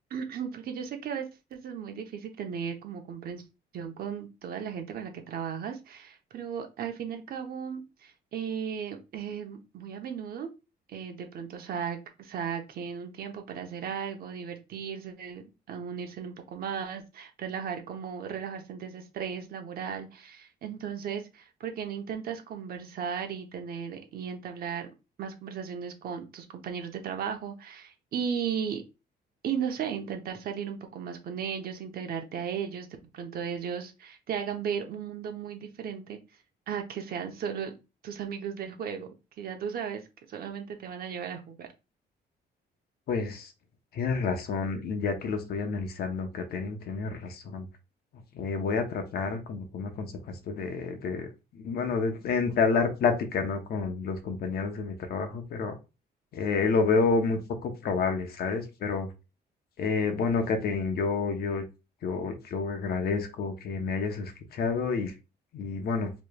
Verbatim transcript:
Porque yo sé que a veces es muy difícil tener como comprensión con toda la gente con la que trabajas, pero al fin y al cabo, eh, eh, muy a menudo, eh, de pronto sa- saquen un tiempo para hacer algo, divertirse, a unirse un poco más, relajar como relajarse de ese estrés laboral. Entonces, ¿por qué no intentas conversar y tener y entablar más conversaciones con tus compañeros de trabajo? Y, y no sé, intentar salir un poco más con ellos, integrarte a ellos, de pronto ellos te hagan ver un mundo muy diferente a que sean solo tus amigos del juego, que ya tú sabes que solamente te van a llevar a jugar. Pues tienes razón, y ya que lo estoy analizando, Katherine, tienes razón. Eh, voy a tratar, como tú me aconsejaste, de, de, bueno, de entablar plática, ¿no? Con los compañeros de mi trabajo, pero eh, lo veo muy poco probable, ¿sabes? Pero eh, bueno, Katherine, yo, yo, yo, yo agradezco que me hayas escuchado y, y bueno.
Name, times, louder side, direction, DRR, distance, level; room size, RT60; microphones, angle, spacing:
voice 1, 0.1-3.4 3.7-10.5 10.9-24.9 25.2-28.8 29.4-32.9 33.1-36.2 36.7-37.7 38.0-40.0 40.3-41.7, right 7 dB, 60° right, 4 dB, 0.9 m, -36 dB
voice 2, 43.1-43.5 43.9-47.7 48.3-51.3 51.5-55.8 56.3-59.1 59.8-61.6 62.0-65.1 65.5-66.1, left 4 dB, 65° left, 6 dB, 0.9 m, -29 dB
4.9 x 3.1 x 2.3 m, 0.28 s
cardioid pair, 155°, 18 cm